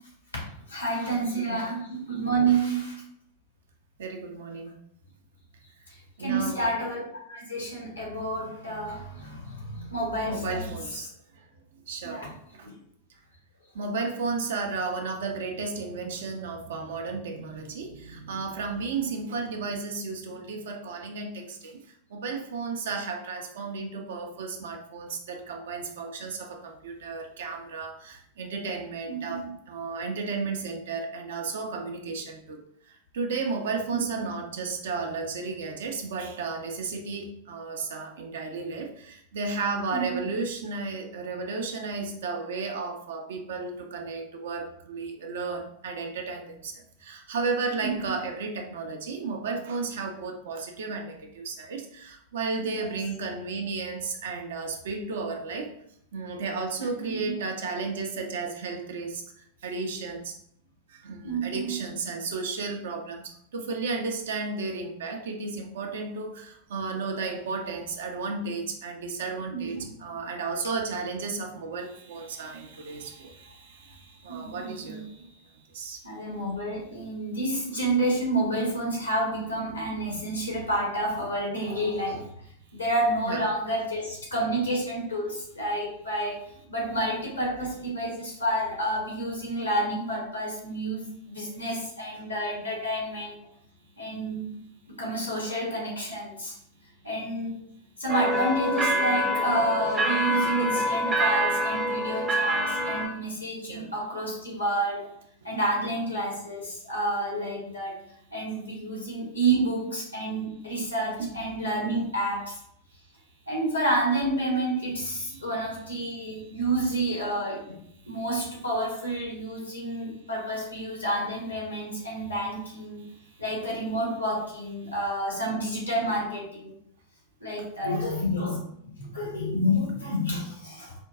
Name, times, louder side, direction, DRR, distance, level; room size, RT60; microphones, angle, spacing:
voice 1, 0.3-3.0 6.2-7.0 7.3-10.7 12.0-12.3 12.6-12.7 18.9-19.1 29.1-29.5 33.9-34.1 39.9-40.2 47.8-48.1 52.7-53.0 57.1-57.4 61.2-61.8 69.5-69.9 74.3-75.0 76.0-82.3 82.7-93.4 94.0-94.5 95.0-96.5 97.0-97.5 98.0-105.1 105.4-108.0 108.3-112.6 113.5-117.8 118.0-123.0 123.4-126.7 127.4-128.6 129.0-130.9, right 1 dB, 80° left, -2 dB, 1.4 m, -29 dB
voice 2, 1.1-1.6 4.0-4.7 6.2-6.7 10.2-11.4 11.7-12.7 13.7-21.8 22.1-55.7 56.1-59.2 59.6-60.3 60.9-76.0 83.3-83.4 103.7-103.9 111.2-111.3 115.3-115.5 116.3-116.6 120.0-120.1 123.0-123.4 124.8-124.9 127.9-128.2, right 4 dB, 60° right, 3 dB, 0.6 m, -33 dB
Church Prizren Kosovo, 98.1-103.1, right 1 dB, 20° right, 0.6 m, -26 dB
4.4 x 2.2 x 3.6 m, 0.69 s
figure-of-eight pair, 90°, 0 cm